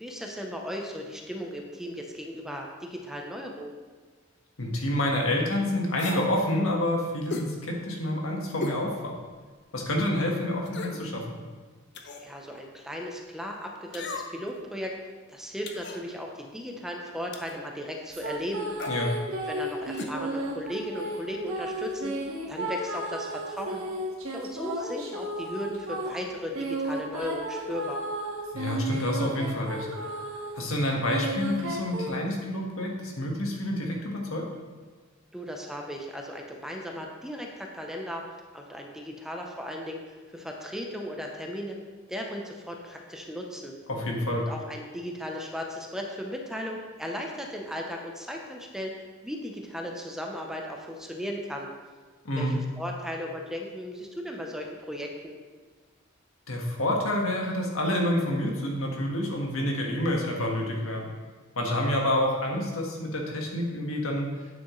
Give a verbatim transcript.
Wie ist das denn bei euch so, die Stimmung im Team jetzt gegenüber digitalen Neuerungen? Im Team meiner Eltern sind einige offen, aber viele sind skeptisch und haben Angst vor mehr Aufwand. Was könnte denn helfen, mehr Offenheit zu schaffen? Ja, so ein kleines, klar abgegrenztes Pilotprojekt, das hilft natürlich auch, die digitalen Vorteile mal direkt zu erleben. Ja. Und wenn dann noch erfahrene Kolleginnen und Kollegen unterstützen, dann wächst auch das Vertrauen. Ja, und so sinken auch die Hürden für weitere digitale Neuerungen spürbar. Ja, stimmt, da hast du auf jeden Fall recht. Hast du denn ein Beispiel für so ein kleines Pilotprojekt, das möglichst viele direkt überzeugt? Du, das habe ich. Also ein gemeinsamer direkter Kalender und ein digitaler vor allen Dingen für Vertretungen oder Termine, der bringt sofort praktischen Nutzen. Auf jeden Und Fall. auch ein digitales schwarzes Brett für Mitteilung erleichtert den Alltag und zeigt dann schnell, wie digitale Zusammenarbeit auch funktionieren kann. Welche Mhm. Vorteile oder Bedenken siehst du denn bei solchen Projekten? Der Vorteil wäre, dass alle immer informiert sind natürlich und weniger E-Mails einfach nötig wären. Manche haben ja aber auch Angst, dass mit der Technik irgendwie dann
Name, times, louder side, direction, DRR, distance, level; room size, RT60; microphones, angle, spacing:
voice 1, 0.0-3.7 12.2-18.7 19.5-22.2 22.5-23.9 24.3-28.0 35.3-38.2 38.5-41.8 42.1-43.7 44.4-51.7 52.4-55.4, equal, ahead, 1 dB, 0.7 m, -36 dB
voice 2, 4.6-9.1 9.7-11.4 18.9-19.1 28.5-29.9 30.5-34.5 43.9-44.4 52.2-52.5 56.5-61.1 61.6-64.3, left 1 dB, 80° left, 0 dB, 1.5 m, -28 dB
sound 1, 6.0-6.3 7.3-7.5 8.6-8.8 9.3-9.4 10.7-11.1 11.9-12.3 13.9-14.5 15.7-16.0 17.3-17.6 18.8-19.0 20.0-20.2 20.4-20.5, left 3 dB, 55° left, 0.7 m, -36 dB
sound 2, 18.1-30.6 31.1-32.1, right 1 dB, 85° right, 1.6 m, -33 dB
8.8 x 7.6 x 3.1 m, 1.4 s
head